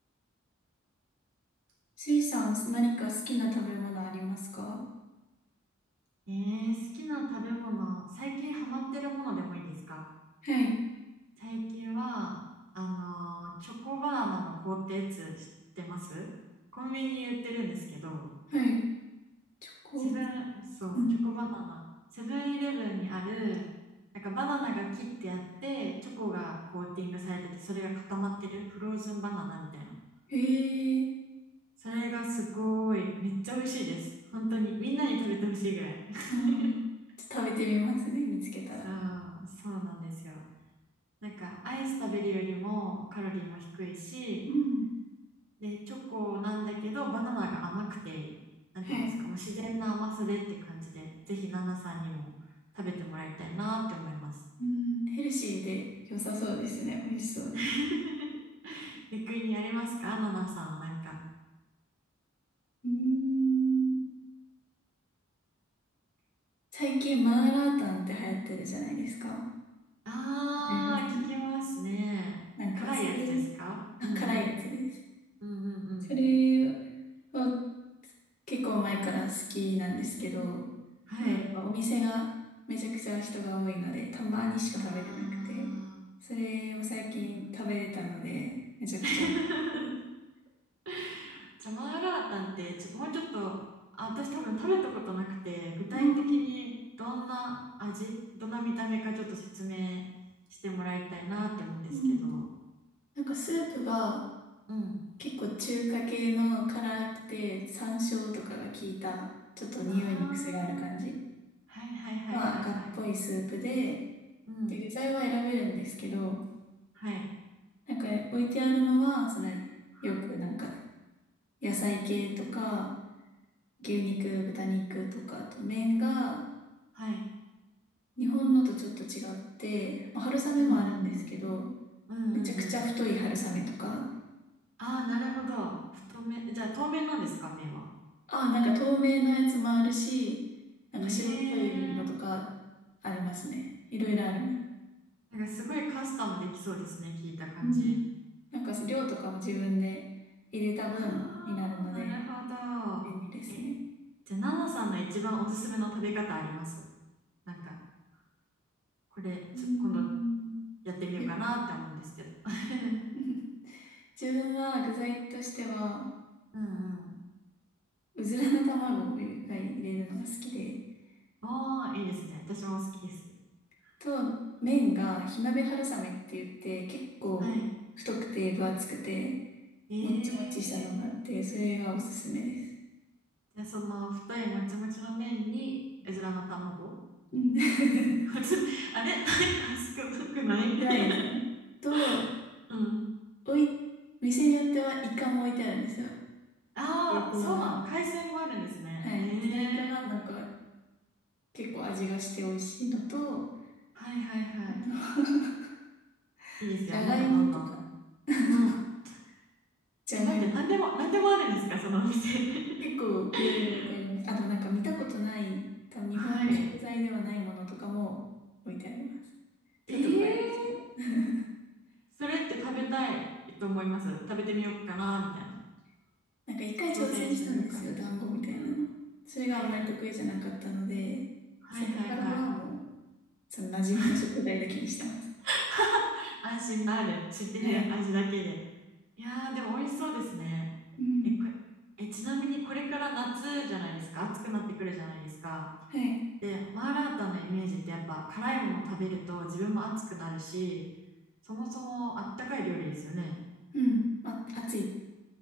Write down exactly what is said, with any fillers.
ちいさん、何か好きな食べ物ありますか？えー、好きな食べ物、最近ハマってるものでもいいですか？はい。最近は、あのーチョコバナナの凍ったやつ知ってます？コンビニに売ってるんですけど、はい。チョコ。セブン、そう、チョうん。コバナナ、セブンイレブンにある、なんかバナナが切ってあって、チョコがコーティングされてて、それが固まってるフローズンバナナみたいな。えー、それがすごい、めっちゃ美味しいです。本当に、みんなに食べてほしいぐらい。うん。ちょっと食べてみますね、見つけたら。そう、そうなんですよ。なんかアイス食べるよりもカロリーも低いし、うん。で、チョコなんだけどバナナが甘くて、なんていうんはい。ですか、もう自然な甘さでって感じで、ぜひナナさんにも食べてもらいたいなって思います。うん。ヘルシーで良さそうですね。美味しそうで。逆にありますか、ナナさん、なんか？うーん。最近、マーラータンって流行ってるじゃないですか。ありまあー、聞す？きますね。なんか、辛いやつでそれ、すか？うあ、辛いんやつです。うんうんうんうん。それを結構前から好きなんですけど、でもやっはい。ぱお店がめちゃくちゃ人が多いので、たまにしか食べれなくて、あそれを最近食べれたので、めちゃくちゃ嬉しいです。じゃあマーラータンってちょもうちょっと、あ、私多分食べたことなくて、具体的うんにどんな味、どんな見た目かちょっと説明してもらいたいなって思うんですけど。うん。なんかスープがうん。結構中華系の辛くて山椒とかが効いたちょっと匂いに癖があるあ感じあ、はいはいはいの赤っはいはい。ぽいスープで、で、うん。具材は選べるんですけど、はい。なんか置いてあるのは、そのよくなんか野菜系とか牛肉、豚肉とか、あと麺がはい。日本のとちょっと違って、まあ春雨もあるんですうん。けど、うんうんめちゃくちゃうん。太い春雨とか、ああ、なるほど。太め。じゃあ透明なんですか、麺は？あ、なんか透明なやつもあるし、なんか白っぽいへえ。のとかありますね。いろいろある。なんかすごいカスタムできそうですね、聞いた感じ。うん。なんか量とかも自分で入れた分になるああ、なので、るほど。便利ですえ、ね。じゃあ、ナナさんの一番おすすめの食べ方あります？なんか、これ、うちょ、今度ん。やってみようかなって思うんですけど。自分は具材としては、うんうん。うずらの卵が入れるのが好きで、ああ、いいですね。私も好きです。と、麺が火鍋春雨って言って結構はい。太くて分厚くてもっちもちしたのがあっええ、て、それがおすすめです。じゃあ、その太いもちもちの麺に、うずらの卵。 うん。あれ少なくない？辛いやつね。と、うん。おい、店によってはイカも置いてあるんですよ。冷ああ、そうなの。凍の。海鮮もあるんですね。はい。そのイカがへえ。なんか結構味がして美味しいのと、はいはいはい。あと、いいですよ。じゃがいどんどんどんどん。もとか、うん。え、待って、じゃがいもなんでも、なんでもあるんですか、そのお店？結構いろいろ置いてあります。あとなんか見たことない、多分日本のはい。食材ではないものとかも置いてあります。ちょっと怖いですけど。ええ、それって食べたいと思います？食べてみようかな、みたいな。なんか一回挑戦挑戦してしたんですよ、みようかな。団子みたいなの。それがあんまり得意じゃなかったので、はいそれからはいはい。はもう、その馴染みの食材だけにしてます。安心のある、知ってるはい。味だけで。いやー、でも美味しそうですね。え、うん。これ、え、ちなみにこれから夏じゃないですか。暑くなってくるじゃないですか。はい。で、マーラータンのイメージってやっぱ辛いもの食べると自分も暑くなるし、そもそもあったかい料理ですよね。うん。ま、暑い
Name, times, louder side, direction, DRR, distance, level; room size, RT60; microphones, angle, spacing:
voice 1, 2.0-4.8 10.4-10.8 18.5-18.8 19.6-20.1 20.9-21.1 30.3-31.1 36.3-36.8 37.3-38.8 44.4-44.9 48.8-49.2 54.6-57.5 62.8-64.1 66.7-69.4 70.7-71.3 72.6-73.4 74.0-74.8 76.1-76.7 77.3-77.6 78.5-80.7 81.2-82.3 82.7-85.7 86.3-89.3 89.7-89.9 95.9-96.4 101.9-102.2 103.2-104.2 105.2-109.2 109.6-111.2 112.3-114.0 114.7-116.4 117.9-119.6 120.0-120.7 121.6-122.9 123.8-126.4 128.2-131.7 132.4-134.0 138.3-140.4 140.9-142.6 143.0-144.6 147.6-148.0 148.5-150.0 150.5-151.2 151.5-152.2 153.0-153.8 159.5-160.6 161.2-161.3 163.1-163.4 163.7-163.9 164.2-166.0 168.1-170.7 174.0-174.3 174.6-177.5 178.0-179.3 180.0-182.6 187.3-188.4 190.8-191.4 191.8-192.3 193.5-193.7 194.2-196.1 197.1-197.7 199.0-200.5 201.5-203.4 204.8-205.7 206.4-207.6 208.3-208.7 210.1-210.5 212.8-215.6 215.9-218.2 218.6-219.1 220.2-220.3 221.0-221.4 226.5-228.9 229.3-231.2 232.1-232.8 233.5-235.2 237.6-237.9 241.0-241.4 245.9-246.2 253.7-254.8, equal, 40° left, -3 dB, 3.1 m, -31 dB
voice 2, 6.3-10.0 11.4-12.4 12.7-15.4 15.8-16.3 16.7-18.3 20.0-21.8 22.1-23.6 24.2-29.9 31.8-34.1 34.3-36.7 38.8-40.4 41.2-44.5 45.6-48.3 48.7-52.3 52.7-54.3 57.5-58.3 58.6-61.2 70.0-72.4 72.7-74.5 75.4-76.1 81.1-81.4 84.7-86.0 89.0-90.0 90.9-93.6 94.0-96.7 97.0-100.0 100.6-101.9 102.2-102.4 104.7-105.0 108.4-108.6 109.9-111.3 111.7-112.9 114.5-114.8 117.0-117.2 120.0-120.1 126.9-127.2 130.6-131.3 132.1-132.8 134.8-135.8 136.1-137.8 141.0-142.0 145.3-148.0 150.9-153.1 153.5-153.6 154.3-156.7 157.4-157.7 159.2-159.4 159.8-160.0 160.8-162.0 162.4-163.0 166.5-167.2 171.4-173.1 177.4-177.7 179.9-181.1 183.5-185.8 186.0-186.9 187.8-187.9 188.3-191.3 191.9-192.2 192.7-193.0 196.7-200.0 203.9-204.8 206.6-207.8 208.5-208.7 210.1-212.9 213.3-213.9 216.1-216.7 219.9-220.7 222.2-223.2 223.6-225.5 227.0-227.9 228.5-228.8 229.5-229.8 231.6-232.5 234.0-234.2 235.4-238.6 239.2-240.7 242.0-245.7 246.4-250.8 251.5-253.3, right 1 dB, 70° right, -2 dB, 3.1 m, -34 dB
12.0 x 9.2 x 3.6 m, 1.0 s
head